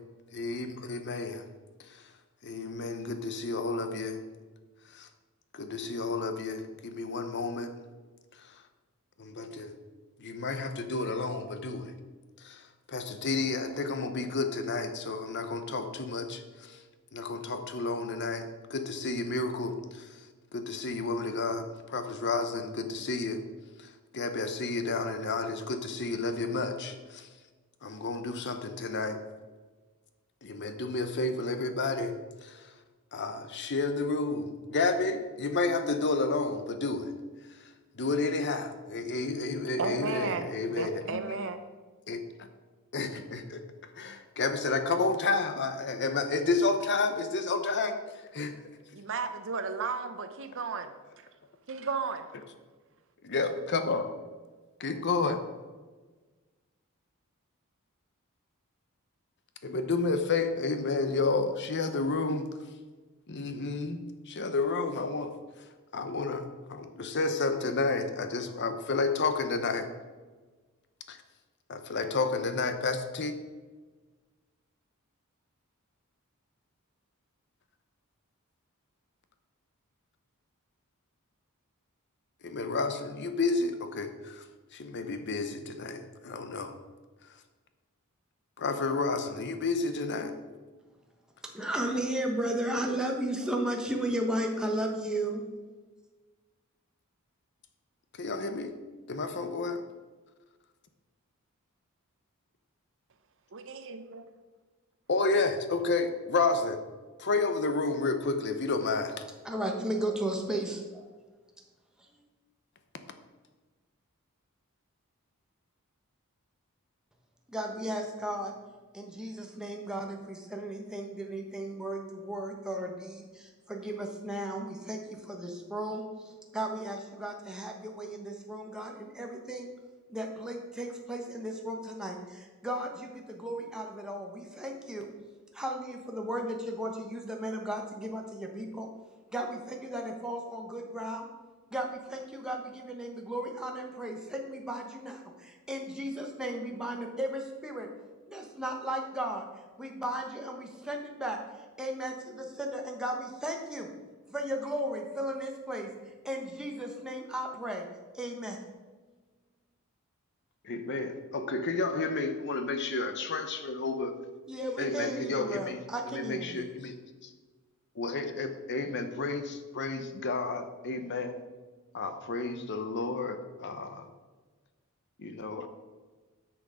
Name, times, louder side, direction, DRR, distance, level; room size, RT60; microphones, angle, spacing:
voice 1, 0.3-1.5 1.9-2.0 2.4-4.2 4.9-5.1 5.5-7.7 9.2-9.7 10.2-11.9 12.4-16.8 17.1-20.1 20.5-23.4 23.8-27.3 27.8-29.2 30.4-32.1 32.4-32.7 33.1-37.1 37.9-41.2 42.1-42.2 42.9-43.6 44.0-48.0 48.3-48.5 53.2-54.1 54.8-55.4 59.6-62.5 63.3-65.3 65.9-69.9 71.1-71.2 71.7-73.3 82.4-84.4 84.7-86.8 88.6-90.4 98.2-98.7 99.1-99.8 105.1-106.8 107.2-109.2 160.6-164.2 164.8-165.8 166.1-166.9 168.0-171.4 171.9-174.1 175.2-175.7, left 3 dB, 55° left, 8 dB, 0.8 m, -31 dB
voice 2, 39.8-41.6 48.9-50.9 51.7-52.3 103.5-104.2, right 4 dB, 65° right, 8 dB, 0.8 m, -34 dB
voice 3, 91.5-95.5 109.4-111.1 117.5-118.5 118.9-129.7 130.1-135.1 135.5-138.9 139.3-141.3 141.7-147.9 148.3-149.5 149.8-151.4 151.8-153.9 154.3-155.9 156.2-157.9 158.1-158.6 164.5-166.6, right 1 dB, 5° right, 1 dB, 1.1 m, -35 dB
10.0 x 6.2 x 5.0 m, 1.3 s
head